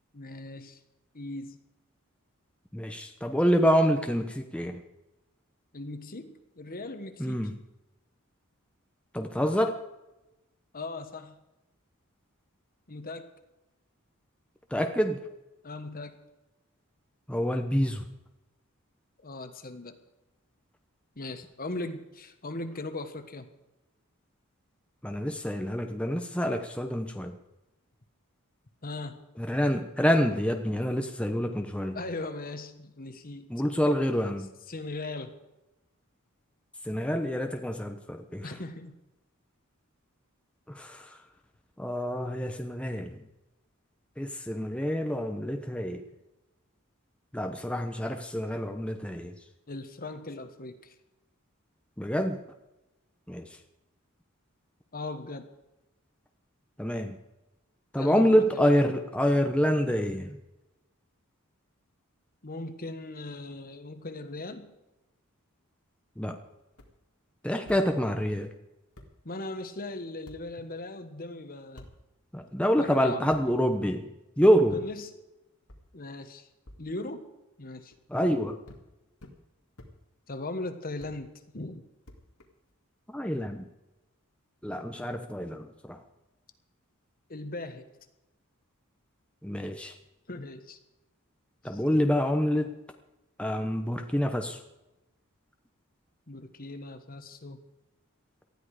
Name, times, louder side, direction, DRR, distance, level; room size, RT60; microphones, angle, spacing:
voice 1, 0.1-0.8 1.1-1.6 5.7-7.5 10.7-11.4 12.9-13.3 15.6-16.2 19.2-20.0 21.1-23.5 28.8-29.2 31.9-33.5 34.7-35.4 38.4-38.9 49.7-50.9 54.9-55.5 58.0-58.7 62.4-64.7 69.2-71.9 72.7-73.2 74.7-75.1 75.9-76.5 76.8-77.3 77.6-77.9 80.3-81.9 87.3-87.9 90.3-90.8 91.6-91.8 96.3-97.6, left 2 dB, 45° left, 8 dB, 1.4 m, -39 dB
voice 2, 2.7-4.8 7.2-7.6 9.1-9.8 14.7-15.2 17.3-18.0 25.0-27.4 29.4-32.0 33.5-34.5 36.9-38.5 40.7-41.1 41.8-43.2 44.2-46.0 47.3-49.3 52.0-52.4 53.3-53.5 56.8-57.2 57.9-60.4 66.2-66.4 67.4-68.5 72.3-74.8 78.1-78.6 83.1-83.6 84.6-86.0 89.4-89.9 91.6-92.7 93.4-94.6, equal, 5° left, 4 dB, 0.9 m, -27 dB
sound 1, 66.7-66.9 67.6-67.8 68.6-68.7 68.9-69.1 70.2-70.4 71.7-71.9 73.3-73.4 74.7-74.8 75.7-75.8 76.6-76.8 77.9-78.3 78.6-78.8 79.2-79.4 79.8-79.9 81.0-81.2 82.0-82.7, left 1 dB, 85° left, 2.4 m, -49 dB
19.0 x 13.5 x 4.9 m, 0.96 s
head